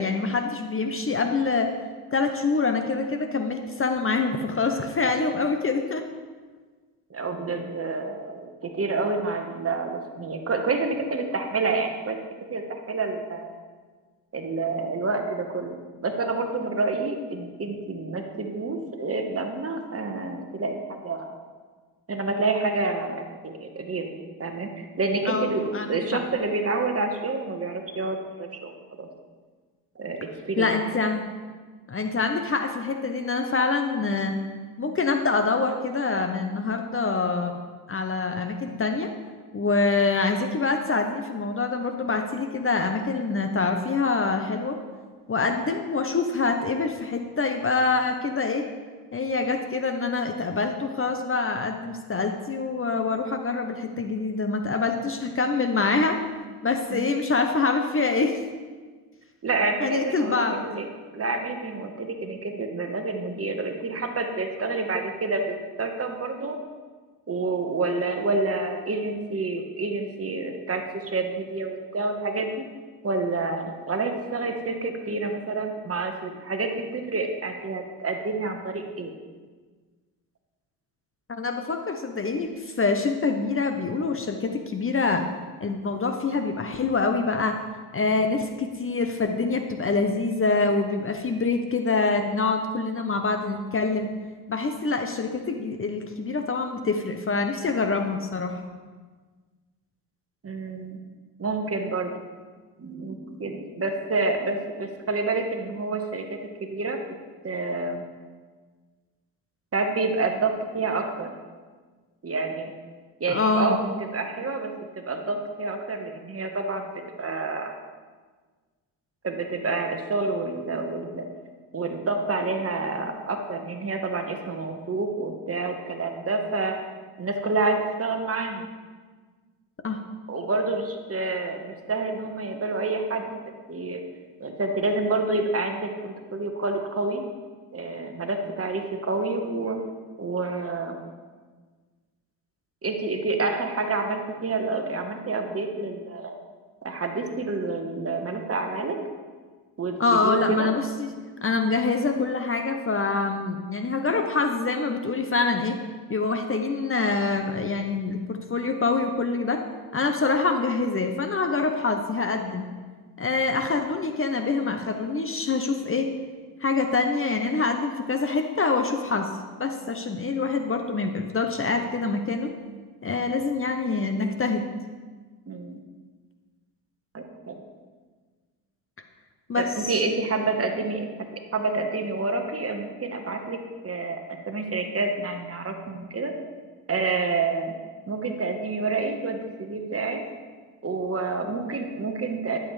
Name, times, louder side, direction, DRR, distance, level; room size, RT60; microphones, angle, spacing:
voice 1, 0.0-1.7 2.1-6.0 25.3-26.2 30.6-31.2 31.9-34.4 34.8-37.6 37.9-39.1 39.5-44.8 45.3-48.6 49.1-56.2 56.6-58.4 59.8-60.6 81.3-85.3 85.6-87.6 87.9-94.1 94.5-98.6 113.3-113.8 129.8-130.0 150.0-151.1 151.4-155.8 156.1-159.6 159.9-162.7 163.2-166.1 166.6-172.5 173.0-174.6 179.5-179.9, left 4 dB, 30° left, 6 dB, 0.9 m, -25 dB
voice 2, 7.1-13.6 14.3-15.7 16.0-21.3 22.1-24.1 24.4-29.1 29.9-30.7 56.9-57.1 59.4-60.9 61.1-66.6 67.3-72.6 73.0-79.1 100.4-101.0 101.4-102.1 102.8-107.0 107.4-108.0 109.7-111.3 112.2-112.7 113.2-116.8 117.2-117.7 119.2-121.3 121.7-126.8 127.2-128.7 130.3-133.3 133.7-134.0 134.4-137.2 137.7-139.8 140.2-141.0 142.8-146.4 146.8-149.0 149.8-150.0 150.2-150.7 175.5-175.8 177.1-177.6 179.5-186.3 186.9-187.7 188.1-190.2 190.8-192.6, right 3 dB, 30° right, 5 dB, 1.3 m, -28 dB
11.5 x 7.4 x 3.3 m, 1.4 s
supercardioid pair, 65°, 46 cm